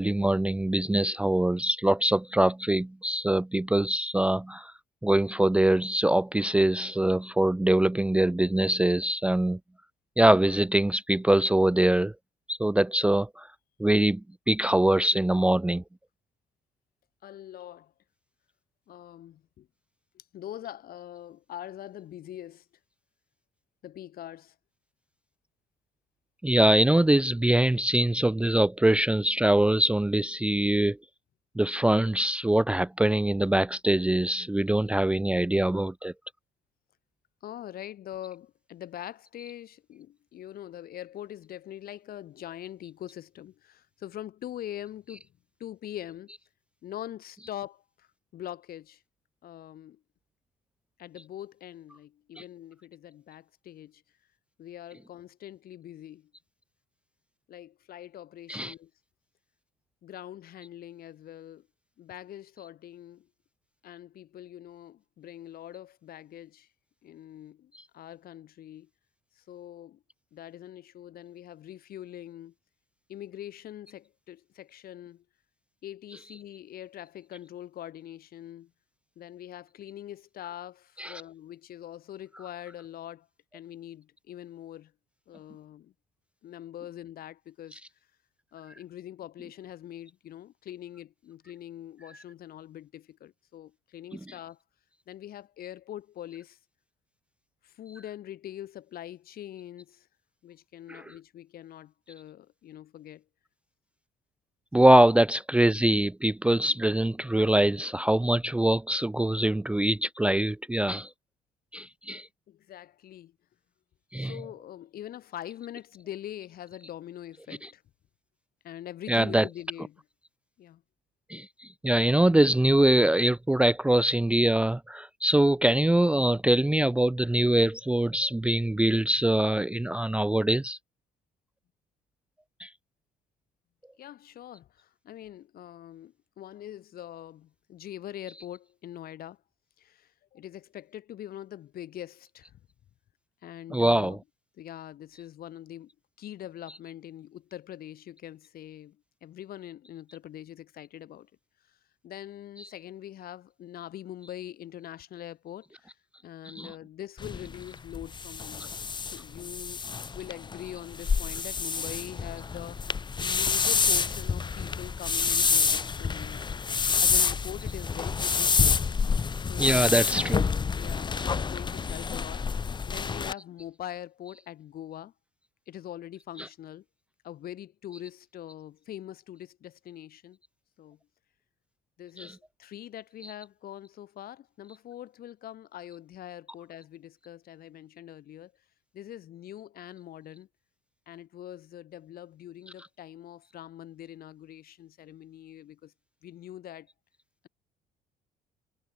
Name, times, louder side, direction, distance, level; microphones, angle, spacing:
voice 1, 0.0-4.7 5.0-9.6 10.2-12.1 12.5-13.5 13.8-14.2 14.5-15.8 26.4-31.0 31.6-36.1 58.5-58.7 81.0-81.2 94.1-94.2 100.9-101.0 104.7-111.1 111.7-112.3 114.1-114.4 119.1-119.5 121.3-130.8 132.6-132.7 143.7-144.2 152.6-152.7 156.5-156.7 169.6-170.4 176.4-176.5 182.2-182.3, right 1 dB, 5° right, 0.6 m, -23 dB
voice 2, 17.2-17.9 18.9-19.7 20.1-22.6 23.8-24.5 37.4-45.3 45.6-46.3 46.8-49.0 49.4-50.0 51.0-54.0 54.6-56.3 57.5-58.9 60.0-61.7 62.0-63.3 63.8-66.7 67.0-68.9 69.3-70.0 70.3-72.5 73.1-75.2 75.8-78.7 79.2-83.3 83.5-84.9 85.3-85.9 86.4-87.8 88.5-94.6 95.1-96.6 97.6-100.1 100.4-103.2 104.8-105.0 112.5-113.3 114.2-117.8 118.6-120.0 120.6-120.8 134.0-139.4 139.8-142.6 143.4-144.2 144.6-145.9 146.2-151.3 152.0-155.9 156.2-158.7 159.0-159.8 160.1-162.9 163.2-166.4 167.0-168.9 169.4-169.9 170.8-175.1 175.7-176.8 177.2-180.4 180.8-181.0 182.0-188.5 188.9-190.5 191.1-195.9 196.2-196.9, left 12 dB, 60° left, 3.2 m, -43 dB
sound 1, 157.2-173.3, left 5 dB, 25° left, 1.0 m, -28 dB
cardioid pair, 110°, 17 cm